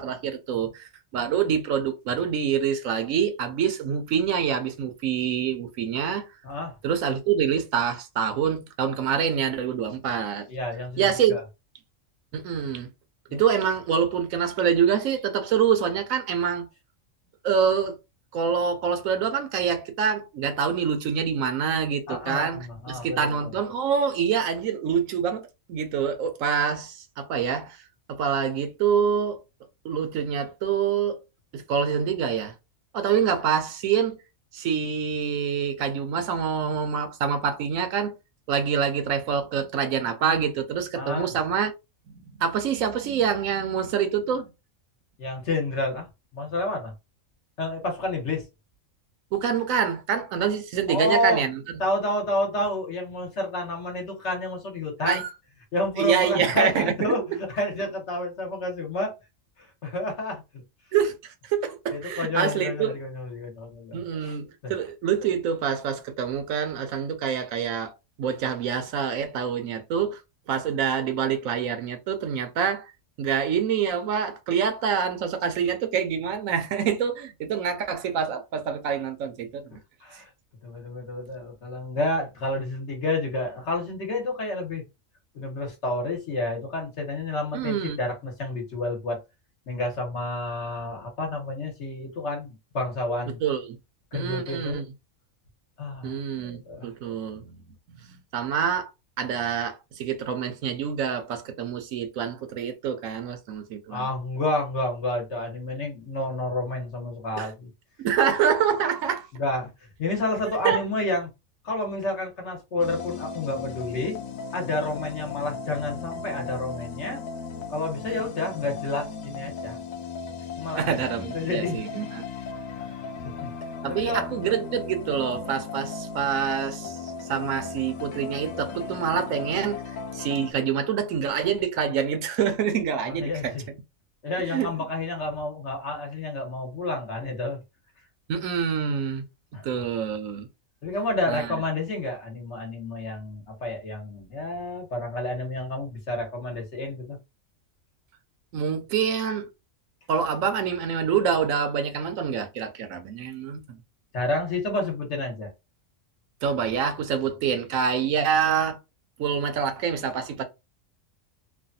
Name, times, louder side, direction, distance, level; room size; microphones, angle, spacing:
voice 1, 0.0-6.2 6.8-10.5 11.0-11.4 12.3-12.9 13.3-16.7 17.4-18.0 18.3-27.8 28.1-29.4 29.8-31.2 31.5-32.5 32.9-34.2 34.5-38.2 38.5-41.7 42.4-44.5 49.3-51.6 55.0-55.3 56.0-57.2 60.9-63.0 63.9-70.2 70.5-72.9 73.2-79.8 80.1-80.2 87.5-88.0 93.4-93.8 94.1-94.8 96.0-97.6 98.0-98.9 99.2-104.1 107.4-107.5 108.0-109.3 110.5-110.8 118.1-118.3 120.8-122.2 123.8-129.8 130.1-133.6 134.5-134.7 138.3-139.2 139.6-140.5 141.3-141.5 148.5-149.5 150.1-153.8 156.4-158.8 159.2-160.4, right 7 dB, 85° right, 1.0 m, -26 dB
voice 2, 6.4-6.7 10.5-11.4 13.3-13.4 22.1-23.5 40.9-41.3 45.2-46.1 46.3-46.9 47.6-48.5 50.9-51.4 51.8-55.2 55.7-59.1 59.6-60.4 61.9-64.4 79.7-80.3 80.6-84.8 85.3-89.2 89.7-93.4 94.1-94.8 95.8-96.9 103.9-107.7 109.3-109.7 110.0-111.3 111.6-114.2 114.5-117.2 117.7-119.8 120.6-120.9 121.3-121.8 123.4-123.5 123.9-124.3 133.1-133.6 134.2-137.6 139.5-139.8 140.8-147.2 154.1-155.5, left 2 dB, 60° left, 1.4 m, -30 dB
Intro - electronic loop, 112.8-130.5, left 5 dB, 85° left, 1.0 m, -37 dB
3.2 x 2.2 x 2.6 m
omnidirectional pair, 1.4 m